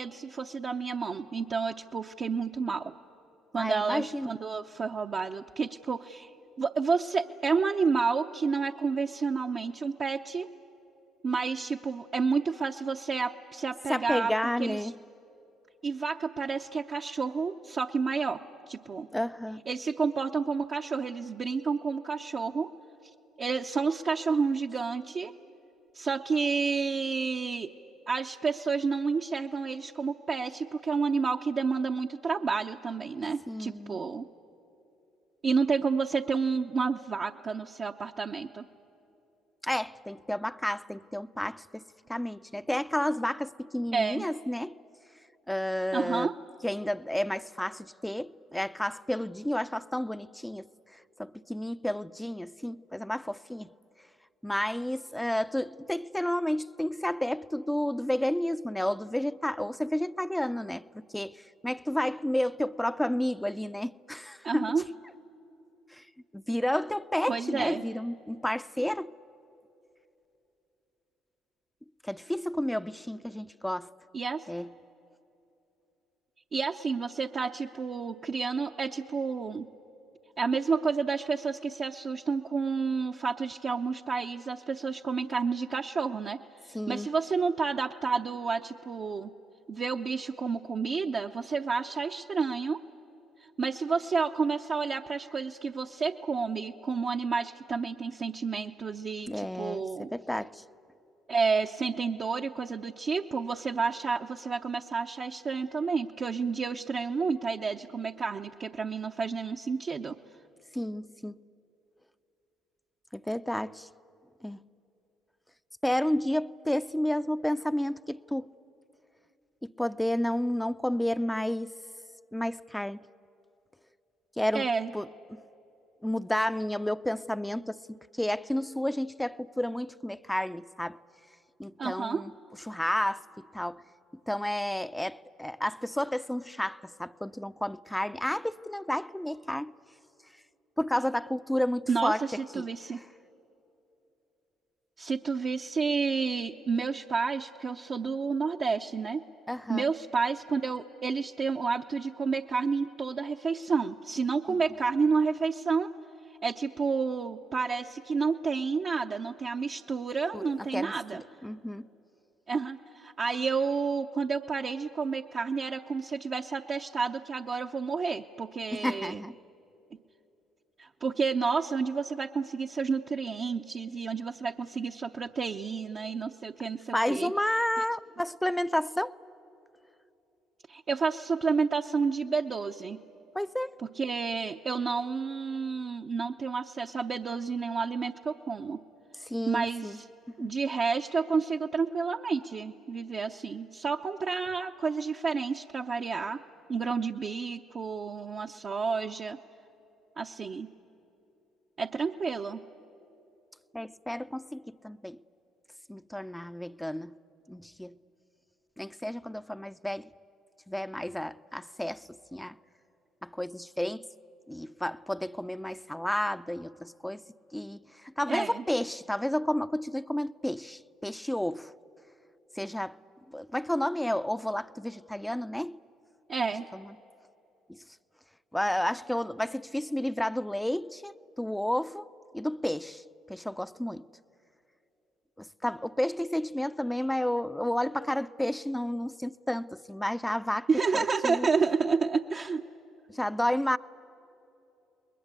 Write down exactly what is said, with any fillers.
se fosse da minha mão. Então eu, tipo, fiquei muito mal quando, ah, ela, quando foi roubado. Porque, tipo, você é um animal que não é convencionalmente um pet, mas, tipo, é muito fácil você se apegar. Se apegar, né? Eles... E vaca parece que é cachorro, só que maior. Tipo, uhum. Eles se comportam como cachorro, eles brincam como cachorro. Eles são os cachorrão gigantes, só que as pessoas não enxergam eles como pet, porque é um animal que demanda muito trabalho também, né? Sim. Tipo, e não tem como você ter um, uma vaca no seu apartamento. É, tem que ter uma casa, tem que ter um pátio especificamente, né? Tem aquelas vacas pequenininhas, é. né? Uh, uhum. Que ainda é mais fácil de ter. É aquelas peludinhas, eu acho que elas tão bonitinhas. São pequenininhas, peludinhas, assim, coisa mais fofinha. Mas uh, tu tem que ter, normalmente, tu tem que ser adepto do, do veganismo, né? Ou, do vegeta- ou ser vegetariano, né? Porque como é que tu vai comer o teu próprio amigo ali, né? Uhum. Vira o teu pet, pois né? É. Vira um, um parceiro. Que é difícil comer o bichinho que a gente gosta. E assim, é. e assim você tá, tipo, criando... É tipo... É a mesma coisa das pessoas que se assustam com o fato de que em alguns países as pessoas comem carne de cachorro, né? Sim. Mas se você não tá adaptado a, tipo, ver o bicho como comida, você vai achar estranho. Mas se você ó, começar a olhar para as coisas que você come como animais que também têm sentimentos e, é, tipo... Isso é verdade. É, sentem dor e coisa do tipo, você vai, achar, você vai começar a achar estranho também. Porque hoje em dia eu estranho muito a ideia de comer carne, porque pra mim não faz nenhum sentido. Sim, sim. É verdade. É. Espero um dia ter esse mesmo pensamento que tu. E poder não, não comer mais, mais carne. Quero é. tipo, mudar o meu pensamento, assim, porque aqui no Sul a gente tem a cultura muito de comer carne, sabe? Então, uhum. o churrasco e tal. Então, é, é, é, as pessoas até são chatas, sabe? Quando tu não come carne. Ah, mas tu não vai comer carne. Por causa da cultura muito Nossa, forte se aqui. Tu visse... Se tu visse meus pais, porque eu sou do Nordeste, né? Uhum. Meus pais, quando eu, eles têm o hábito de comer carne em toda a refeição. Se não comer carne numa refeição... É tipo, parece que não tem nada, não tem a mistura, não Até tem nada. Uhum. Uhum. Aí eu, quando eu parei de comer carne, era como se eu tivesse atestado que agora eu vou morrer, porque... porque, nossa, onde você vai conseguir seus nutrientes e onde você vai conseguir sua proteína e não sei o que, não sei Faz o que. Faz uma, uma suplementação? Eu faço suplementação de B doze. Pois é. Porque eu não, não tenho acesso a B doze em nenhum alimento que eu como. Sim, Mas, sim. de resto, eu consigo tranquilamente viver assim. Só comprar coisas diferentes para variar. Um grão de bico, uma soja. Assim. É tranquilo. É, espero conseguir também me tornar vegana um dia. Nem que seja quando eu for mais velha. Tiver mais a, acesso, assim, a... a coisas diferentes e poder comer mais salada e outras coisas. E talvez é. o peixe, talvez eu coma, continue comendo peixe, peixe e ovo. Seja, como é que é o nome? É ovo lacto vegetariano, né? É. Isso. Eu acho que eu, vai ser difícil me livrar do leite, do ovo e do peixe. Peixe eu gosto muito. Tá, o peixe tem sentimento também, mas eu, eu olho pra cara do peixe e não, não sinto tanto, assim, mas já a vaca... Já dói mais.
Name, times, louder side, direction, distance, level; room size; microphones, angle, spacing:
voice 1, 0.0-2.9 3.5-6.3 6.6-10.5 11.2-14.3 14.6-14.8 15.8-18.4 18.7-19.1 19.7-22.7 23.4-25.3 25.9-27.7 28.1-34.3 35.4-38.7 43.9-44.3 45.9-46.3 64.4-64.8 67.3-67.8 74.1-74.4 76.5-79.7 80.4-86.4 86.6-89.3 89.7-92.8 93.6-100.1 101.3-110.2 124.5-124.9 131.8-132.2 141.9-143.0 145.0-149.2 149.7-155.9 156.4-161.2 162.5-169.2 170.8-177.3 180.7-183.0 184.0-188.8 189.5-190.1 190.4-196.4 196.7-199.4 200.2-200.7 201.8-202.6 218.3-218.6 226.3-226.7 240.7-242.6, right 5 dB, 45° right, 0.7 m, -30 dB
voice 2, 3.6-4.3 13.9-14.9 19.1-19.6 33.5-34.0 39.6-41.8 42.1-44.7 45.5-46.3 46.6-50.7 51.2-53.7 54.4-64.7 65.9-66.0 66.3-69.1 72.0-73.9 74.5-74.7 86.7-87.1 99.3-99.8 100.1-100.6 110.7-111.3 113.1-113.9 114.4-114.6 115.8-118.5 119.6-121.7 122.3-123.0 124.4-124.7 124.9-125.4 126.0-131.0 131.6-132.3 132.7-133.2 133.5-133.8 134.3-139.7 140.8-142.2 142.5-142.7 149.5-149.9 154.5-154.6 160.3-160.9 161.4-161.9 168.7-169.4 176.9-179.1 183.3-183.7 189.2-190.0 190.4-190.5 203.7-205.2 205.9-207.1 207.5-207.9 208.8-210.1 210.7-212.6 213.2-214.1 214.5-217.2 217.5-221.7 222.6-223.0 223.3-225.8 226.7-226.9 227.7-227.8 228.5-232.1 232.3-234.1 235.4-240.7 240.9-241.5 243.1-243.8, left 1 dB, 5° left, 0.6 m, -31 dB
29.5 x 21.0 x 8.2 m
supercardioid pair, 65°, 0 cm